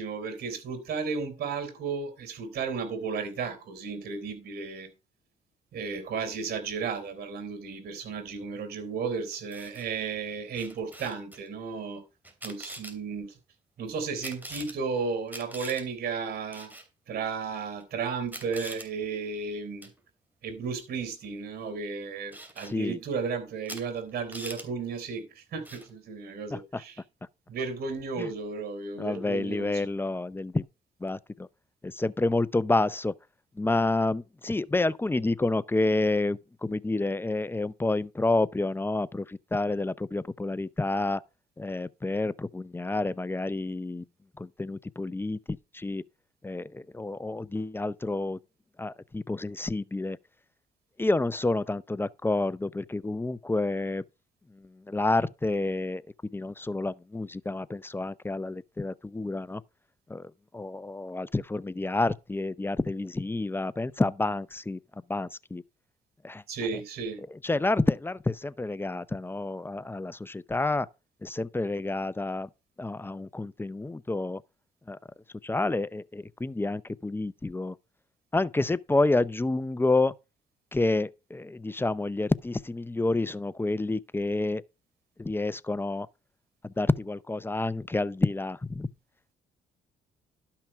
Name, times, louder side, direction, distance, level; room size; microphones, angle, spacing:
voice 1, 0.0-4.9 5.7-12.0 12.4-13.3 13.8-16.7 17.1-19.9 20.4-26.9 27.5-29.9 66.5-67.2, right 5 dB, 65° right, 3.8 m, -34 dB
Camera, 9.3-9.9 10.5-11.4 12.2-12.9 14.2-14.8 15.3-15.8 16.5-16.9 17.8-17.9 18.3-18.9 19.8-20.0 22.3-22.7 23.7-23.8 24.1-24.7 25.7-25.9, right 1 dB, 10° right, 3.0 m, -42 dB
voice 2, 22.6-23.0 26.5-26.8 28.2-28.3 29.0-30.7 31.0-31.5 31.8-33.1 33.6-41.2 41.6-44.0 44.4-46.0 46.4-48.4 48.8-50.2 51.0-54.0 54.5-59.6 60.1-64.8 65.1-65.6 66.2-66.4 67.2-70.9 71.2-72.5 72.8-74.4 74.9-75.0 75.4-77.8 78.3-80.1 80.7-84.6 85.2-86.1 86.6-88.9, left 2 dB, 15° left, 0.6 m, -29 dB
12.0 x 5.9 x 4.6 m
supercardioid pair, 70°, 17 cm